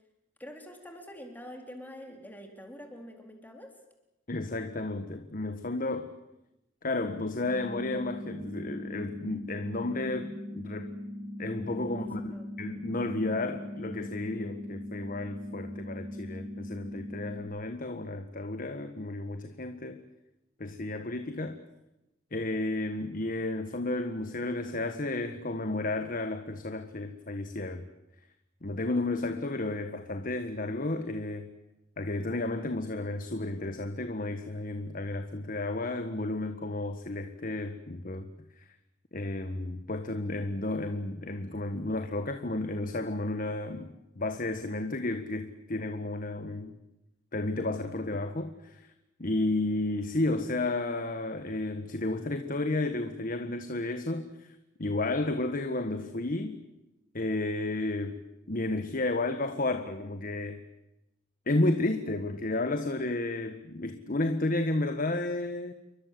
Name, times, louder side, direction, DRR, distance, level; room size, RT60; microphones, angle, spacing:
voice 1, 0.4-3.7 11.8-12.5, equal, 10° left, 3 dB, 4.0 m, -46 dB
voice 2, 4.3-6.2 6.8-10.9 11.4-12.3 12.6-20.0 20.6-21.6 22.3-27.9 28.6-31.5 32.0-38.3 39.1-46.7 47.3-48.9 49.2-54.5 54.8-56.6 57.1-58.2 58.5-60.6 61.5-65.7, left 2 dB, 45° left, 8 dB, 1.4 m, -32 dB
sound 1, 7.4-17.4, left 1 dB, 80° right, 4.7 m, -40 dB
29.0 x 23.5 x 7.8 m, 0.93 s
head